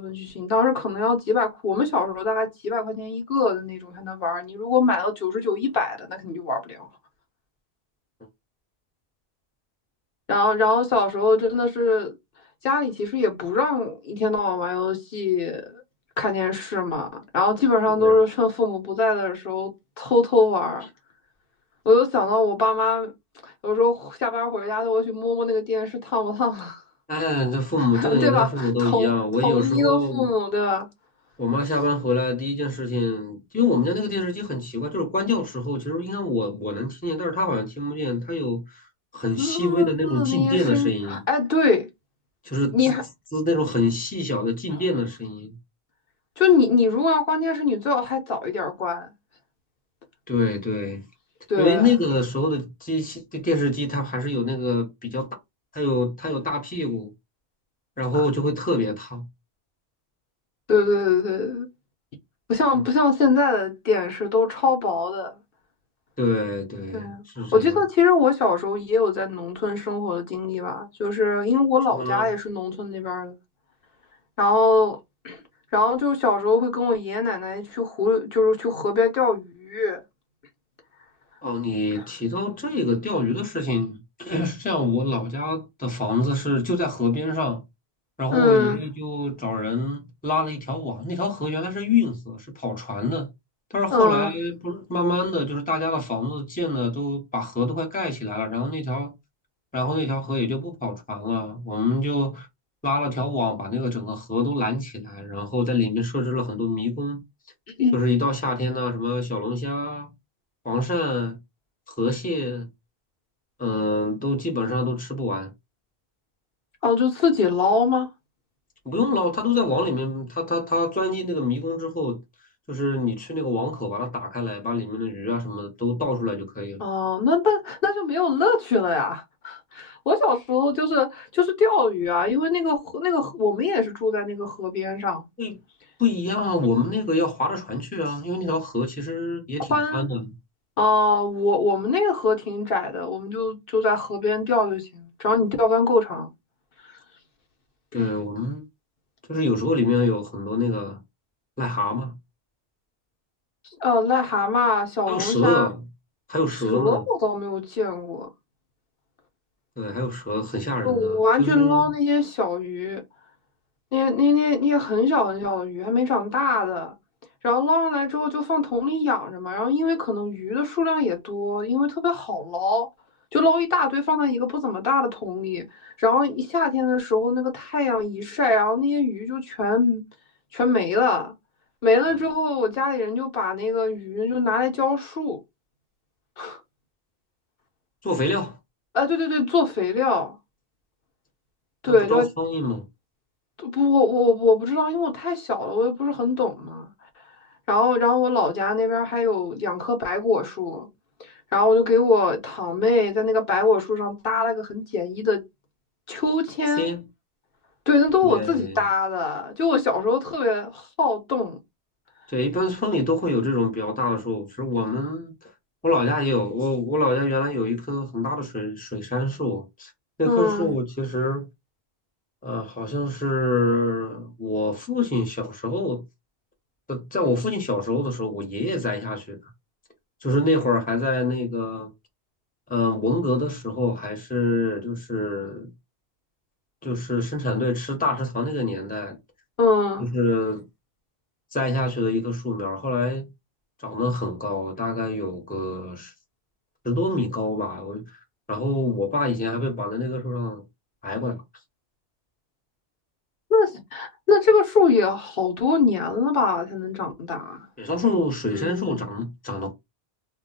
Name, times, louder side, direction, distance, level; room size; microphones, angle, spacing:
voice 1, 0.0-6.9 10.3-12.1 12.6-15.8 16.2-17.1 17.3-19.7 20.0-20.9 21.9-23.1 23.4-26.8 27.9-29.1 29.4-30.9 39.4-41.9 42.7-43.0 46.4-49.1 51.5-51.9 58.1-58.2 60.7-61.7 62.5-65.4 66.9-73.3 74.4-75.0 75.2-75.4 75.7-80.0 88.3-88.8 93.9-94.4 107.8-108.0 116.8-118.1 126.8-135.2 139.7-140.0 140.8-146.3 147.9-148.1 153.8-155.7 156.7-158.3 160.8-163.0 163.9-166.9 167.4-172.9 173.3-180.0 180.5-181.3 181.8-185.4 186.4-186.6 188.9-190.4 191.8-192.3 193.6-196.8 197.7-200.9 201.2-205.4 206.1-206.9 207.9-211.6 220.3-220.7 239.6-240.1 253.5-257.6 258.5-259.1, left 4 dB, 65° left, 0.8 m, -22 dB
voice 2, 27.1-30.3 31.4-38.9 39.1-41.2 42.4-43.0 43.3-45.6 50.3-51.0 51.6-55.3 55.7-57.1 58.0-59.2 66.2-67.8 71.9-72.3 81.4-87.6 88.2-93.3 93.7-99.1 99.7-102.5 102.8-107.2 107.9-110.1 110.6-111.4 112.0-112.7 113.6-115.5 118.8-122.2 122.7-126.8 135.4-135.6 136.0-140.3 147.9-148.6 149.3-151.0 151.6-152.1 155.1-155.8 156.3-157.0 159.8-161.9 182.1-182.2 188.0-188.6 191.9-192.8 206.8-207.0 208.2-208.8 212.3-215.5 215.8-219.9 220.2-221.4 222.4-226.0 226.9-229.4 230.2-231.9 232.7-235.7 236.8-239.2 240.0-240.6 241.5-243.3 243.8-246.1 246.8-248.2 248.5-250.6 251.0-251.4 257.8-259.7, left 2 dB, 10° left, 0.7 m, -25 dB
2.3 x 2.1 x 3.8 m
omnidirectional pair, 1.1 m